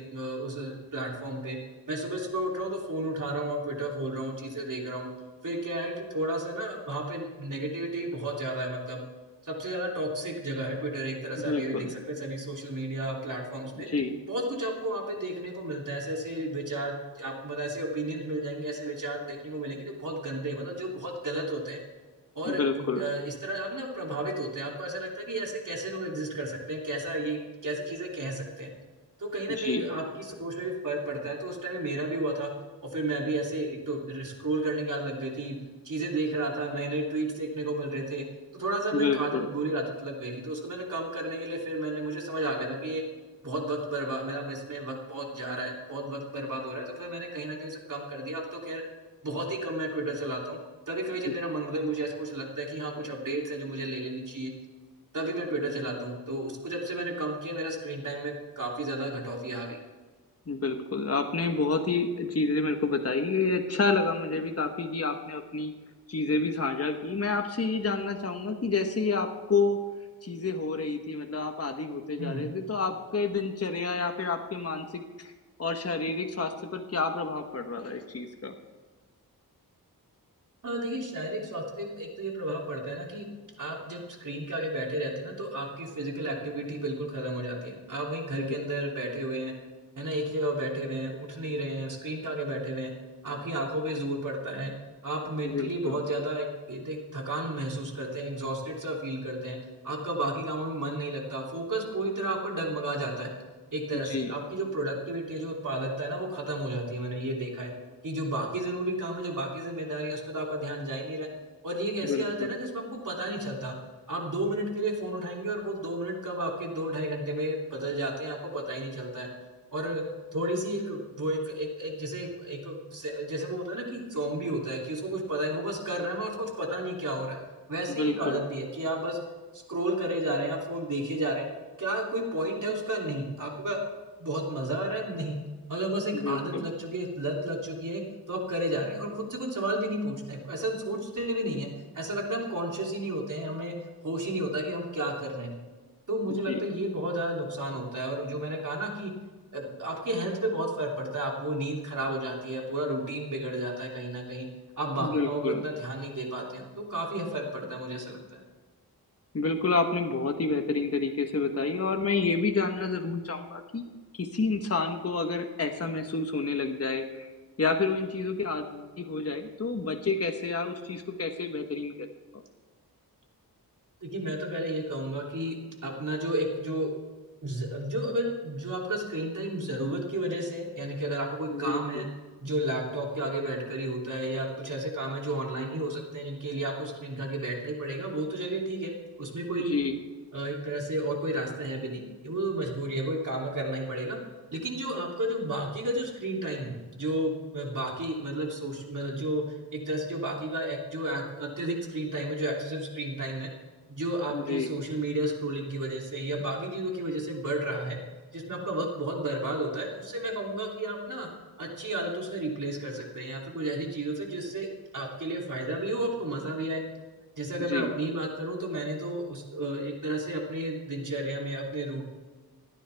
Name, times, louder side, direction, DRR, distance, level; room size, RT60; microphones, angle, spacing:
voice 1, 0.0-1.6 1.9-5.1 5.4-9.0 9.4-13.9 14.3-21.8 22.3-28.7 29.2-32.5 32.8-35.6 35.8-38.2 38.5-43.0 43.4-48.8 49.2-50.6 50.9-54.5 55.1-59.8 72.2-72.5 80.6-83.3 83.6-89.5 89.9-92.9 93.2-94.7 95.0-99.6 99.8-103.3 103.7-107.7 108.0-111.3 111.6-113.7 114.1-119.3 119.7-120.0 120.3-127.4 127.7-129.2 129.5-131.5 131.8-133.8 134.2-135.4 135.7-138.0 138.3-141.7 141.9-143.7 144.0-145.5 146.1-149.1 149.5-154.5 154.8-158.4 174.0-175.6 175.8-176.9 177.4-182.1 182.4-188.9 189.2-189.7 190.3-194.2 194.5-203.5 203.9-208.0 208.3-211.3 211.6-216.8 217.4-222.1, right 1 dB, 50° right, -1 dB, 3.1 m, -32 dB
voice 2, 11.4-11.9 13.8-14.1 22.5-23.0 29.5-29.9 38.9-39.5 51.2-51.3 60.5-65.7 66.1-69.8 70.2-75.3 75.6-78.5 88.4-88.5 95.4-96.0 103.9-104.3 112.0-112.5 127.9-128.4 136.1-136.7 146.5-146.6 155.0-155.6 159.3-167.3 167.6-172.1 172.3-172.4 181.5-182.0 189.7-189.9 204.3-204.7 217.6-217.9, left 4 dB, 40° left, 5 dB, 1.2 m, -29 dB
27.0 x 9.7 x 3.5 m, 1.3 s
wide cardioid pair, 95°, 38 cm